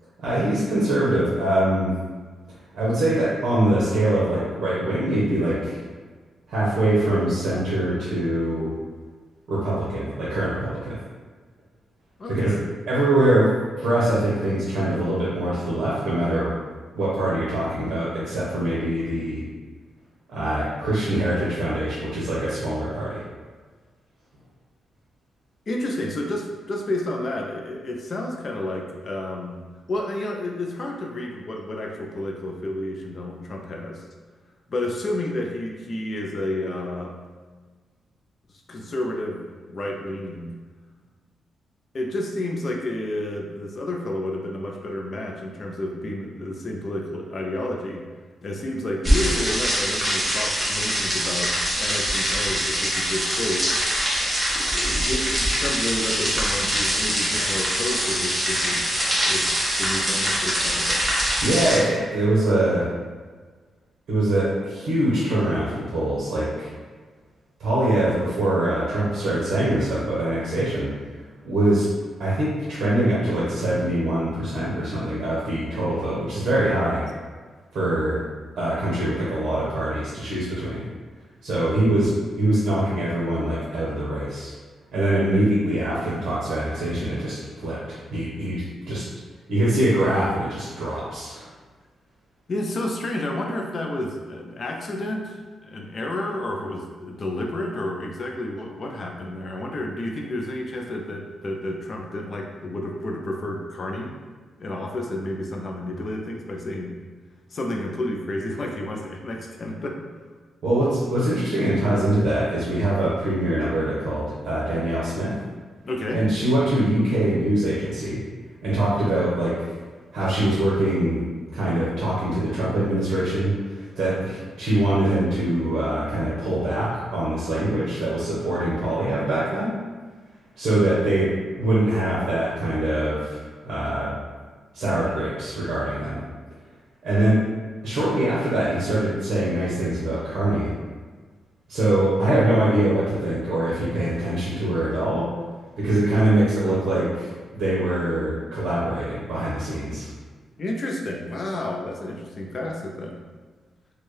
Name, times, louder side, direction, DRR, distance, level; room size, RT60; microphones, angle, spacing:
voice 1, 0.2-1.9 2.7-5.8 6.5-8.7 9.5-11.0 12.3-12.6 12.9-13.5 13.8-16.5 16.9-19.4 20.3-23.2 61.4-62.8 64.1-66.7 67.6-70.9 71.4-71.9 72.2-77.0 77.7-78.2 78.6-80.8 81.4-84.5 84.9-89.1 89.5-91.4 110.6-115.3 116.1-118.2 118.6-119.5 120.1-121.2 121.5-129.7 130.6-131.3 131.6-133.4 133.6-134.1 134.7-136.2 137.0-137.4 137.8-140.7 141.7-145.2 145.8-150.1, right 1 dB, 70° right, -9 dB, 1.2 m, -23 dB
voice 2, 12.2-12.6 25.7-29.6 29.9-34.0 34.7-37.2 38.7-40.5 41.9-48.1 48.4-53.7 54.5-58.9 59.2-59.5 59.8-61.1 87.0-87.2 92.5-95.4 95.6-104.2 104.6-107.0 107.5-110.1 115.8-116.3 150.6-153.2, left 1 dB, 40° left, 0 dB, 0.5 m, -30 dB
sound 1, 49.0-61.8, equal, 15° right, 0.9 m, -23 dB
4.3 x 2.3 x 3.3 m, 1.4 s
wide cardioid pair, 145°, 0 cm